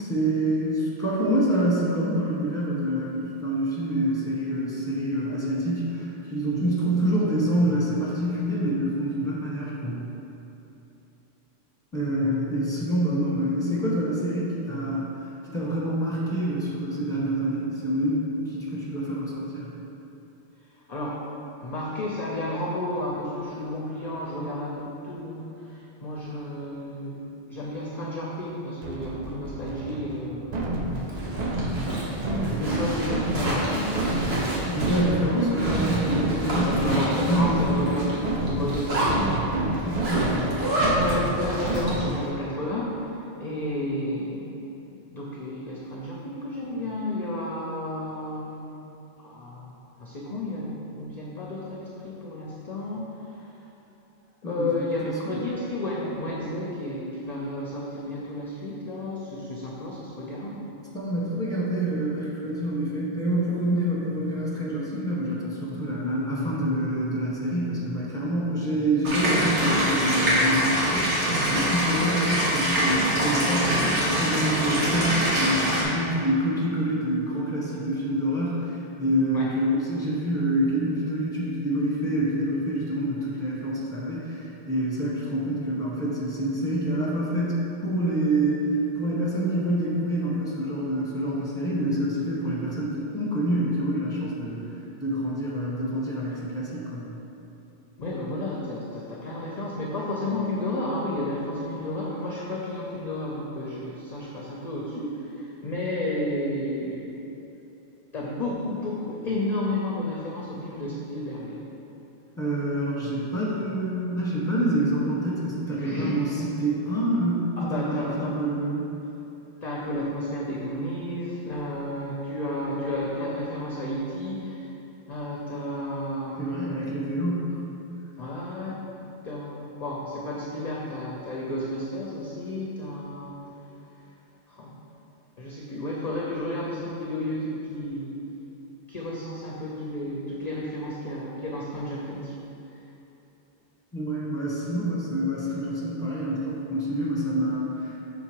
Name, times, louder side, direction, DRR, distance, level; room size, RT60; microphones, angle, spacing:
voice 1, 0.1-10.0 11.9-15.1 15.5-18.3 18.5-19.7 34.7-37.6 39.8-40.4 54.4-55.4 60.9-71.1 71.5-88.7 88.9-94.7 95.0-97.1 112.4-118.9 126.4-127.6 143.9-148.0, right 1 dB, 5° left, -7 dB, 1.2 m, -27 dB
voice 2, 20.9-21.2 21.6-30.8 32.2-34.7 35.0-35.4 36.6-40.6 40.9-44.6 44.9-48.8 49.2-53.6 54.4-60.7 79.3-79.5 98.0-107.1 108.1-111.7 115.8-116.3 117.6-118.3 119.6-124.7 125.1-126.8 128.2-128.8 129.2-133.5 134.5-134.8 135.4-138.2 138.9-142.4 142.7-142.8, left 1 dB, 45° left, -4 dB, 0.6 m, -32 dB
sound 1, 28.8-42.3, right 1 dB, 50° right, 0.6 m, -29 dB
Zipper (clothing), 31.0-42.2, right 1 dB, 65° right, 1.3 m, -29 dB
sound 2, 69.0-75.8, equal, 85° right, 1.5 m, -24 dB
5.9 x 3.9 x 4.6 m, 2.9 s
omnidirectional pair, 1.1 m